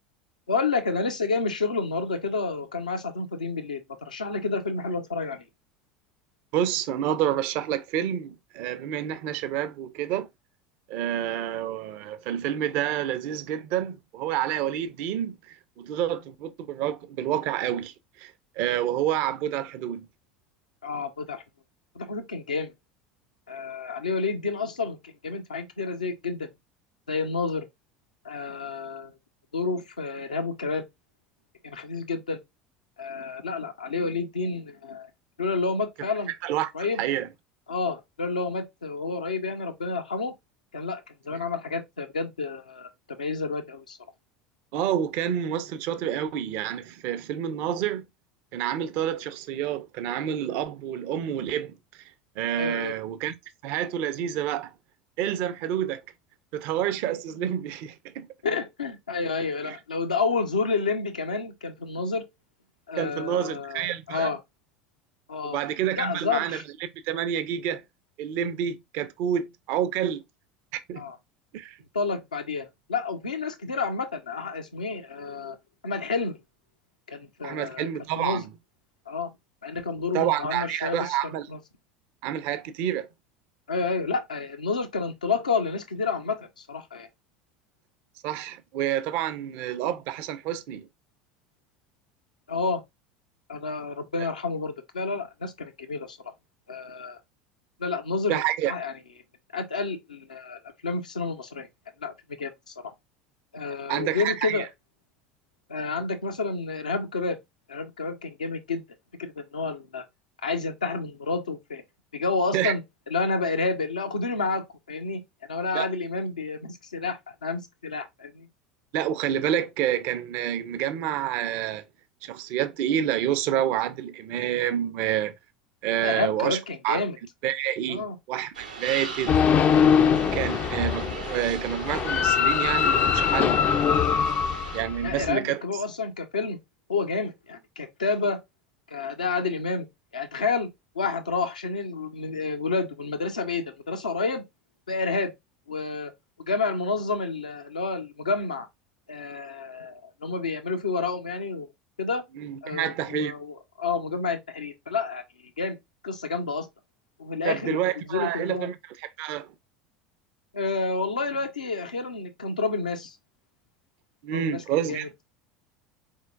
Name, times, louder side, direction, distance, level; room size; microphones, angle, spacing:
voice 1, 0.5-5.4 20.8-21.4 21.9-22.7 23.5-26.5 27.1-27.7 28.2-29.1 29.5-30.8 31.6-32.4 33.0-35.1 35.4-36.3 36.7-37.0 37.7-40.3 40.7-42.9 43.2-44.0 52.5-52.9 58.4-62.2 62.9-64.4 65.3-65.6 66.0-66.6 71.0-71.2 71.9-75.6 75.8-76.4 77.1-77.9 78.2-78.4 79.1-79.3 79.6-81.6 83.7-87.1 92.5-92.8 93.5-96.2 96.7-97.2 97.8-98.4 98.7-98.9 99.5-101.7 102.0-102.1 102.4-102.5 103.5-104.7 105.7-107.4 107.7-108.8 109.2-110.0 110.4-111.8 112.1-112.8 113.1-115.2 115.5-118.5 126.0-127.2 127.9-128.2 135.0-136.6 136.9-138.4 138.9-139.9 140.1-140.7 140.9-144.4 144.9-145.3 145.7-146.1 146.4-148.7 149.1-151.7 152.0-152.2 152.6-155.2 155.6-155.8 156.0-156.7 157.2-157.8 158.1-158.7 160.5-163.2 164.3-164.6 164.9-165.1, left 4 dB, 85° left, 0.8 m, -29 dB
voice 2, 6.5-10.3 10.9-20.1 36.4-36.7 37.0-37.3 44.7-48.1 48.5-51.7 52.4-53.3 53.6-54.7 55.2-56.0 56.5-58.3 59.6-59.8 63.0-64.4 65.4-66.6 67.0-67.8 68.2-70.2 70.7-71.0 71.5-71.8 77.4-78.5 80.1-81.5 82.2-83.1 88.2-90.9 98.3-98.7 103.9-104.7 112.5-112.7 115.7-115.9 118.9-121.9 122.2-125.3 125.8-126.6 126.8-127.0 127.4-129.4 130.3-133.6 134.7-135.6 152.3-153.3 157.4-159.5 164.2-165.1, right 10 dB, 55° right, 0.6 m, -28 dB
sound 1, 128.5-134.8, right 5 dB, 85° right, 0.9 m, -38 dB
sound 2, 129.3-135.3, left 7 dB, 40° left, 0.4 m, -22 dB
4.3 x 3.7 x 2.4 m
figure-of-eight pair, 75°, 4 cm